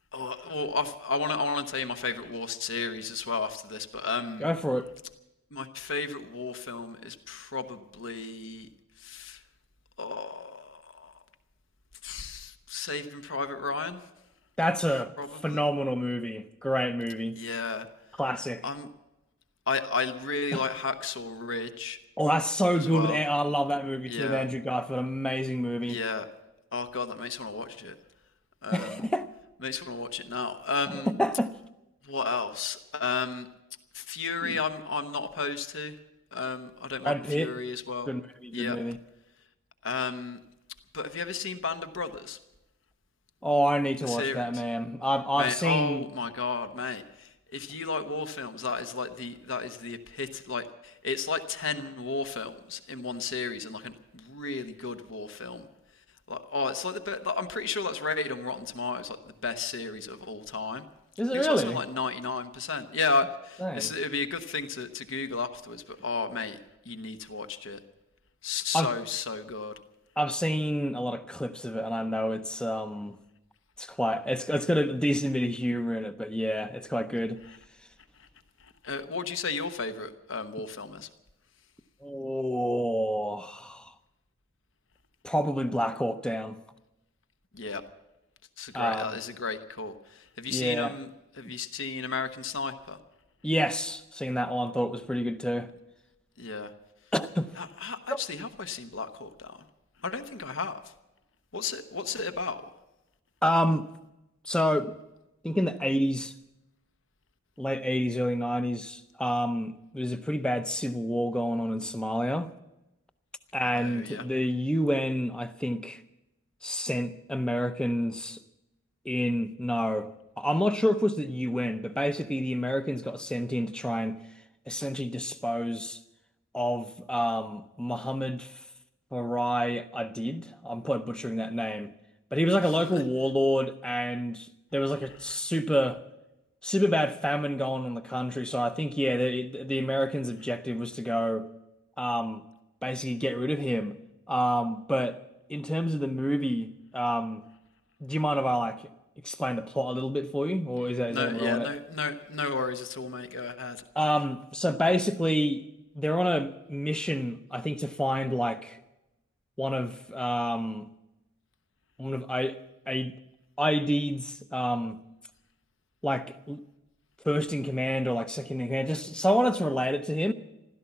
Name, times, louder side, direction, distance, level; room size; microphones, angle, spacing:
voice 1, 0.1-4.4 5.5-8.7 9.0-9.4 10.0-11.1 12.0-14.0 15.2-15.6 17.4-17.9 18.6-18.9 19.7-22.0 22.7-23.2 24.1-24.5 25.9-26.3 26.7-28.0 28.6-29.1 29.6-31.1 32.0-33.5 33.9-36.0 36.3-38.1 38.5-38.8 39.8-40.4 40.9-42.4 44.1-44.6 45.4-55.7 56.3-60.9 61.3-66.6 66.8-67.8 68.4-69.7 78.2-78.3 78.8-81.1 87.5-87.8 88.6-91.1 91.4-93.0 96.4-96.7 97.6-99.6 100.0-100.8 101.5-102.6 113.7-114.2 132.9-133.0 135.3-135.4 151.1-153.8, left 4 dB, 60° left, 1.0 m, -33 dB
voice 2, 4.4-4.9 14.6-15.1 15.4-17.4 18.2-18.6 20.5-20.6 22.2-26.0 28.7-29.3 30.9-31.5 34.4-34.6 37.0-37.5 38.1-39.0 43.4-46.0 61.2-61.8 63.6-63.9 68.7-68.9 70.2-73.2 73.8-77.4 82.0-83.9 85.2-86.6 88.7-89.2 90.5-90.9 93.4-95.7 97.1-97.5 98.1-98.2 103.4-103.9 104.4-105.0 105.4-106.3 107.6-112.5 113.5-116.0 116.6-118.4 119.0-120.1 120.4-124.2 124.7-126.0 126.5-128.6 129.1-131.9 132.3-136.0 136.6-141.5 142.0-142.4 142.8-144.0 144.3-145.2 145.5-147.4 148.0-148.8 149.2-151.7 154.0-155.7 155.9-158.8 159.6-160.9 162.0-162.6 162.9-163.1 163.6-165.0 166.0-166.6 167.2-170.3, equal, 5° left, 0.6 m, -28 dB
15.5 x 13.0 x 7.1 m
head